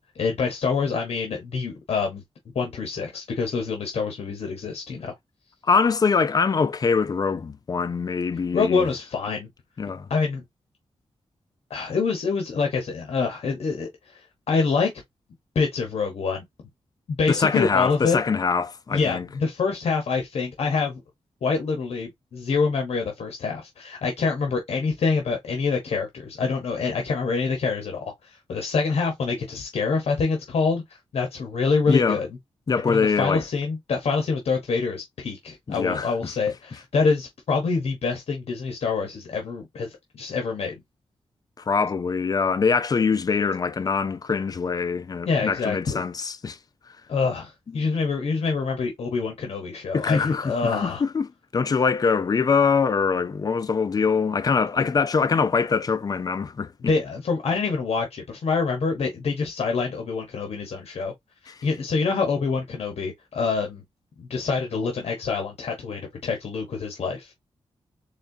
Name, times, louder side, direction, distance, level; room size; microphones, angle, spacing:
voice 1, 0.1-2.2 2.5-5.1 8.5-9.5 10.1-10.4 11.7-14.9 15.5-16.4 17.1-18.2 18.9-21.0 21.4-32.3 32.9-40.8 45.3-46.0 47.1-51.0 56.8-61.1 61.4-63.8 64.2-67.3, left 4 dB, 70° left, 1.0 m, -26 dB
voice 2, 5.6-8.9 9.8-10.1 17.3-19.3 31.9-32.2 32.7-33.4 35.7-36.1 41.7-46.6 49.9-51.3 51.5-56.9 61.5-61.6, left 5 dB, 35° left, 0.5 m, -23 dB
4.2 x 3.3 x 2.7 m
wide cardioid pair, 110°, 11 cm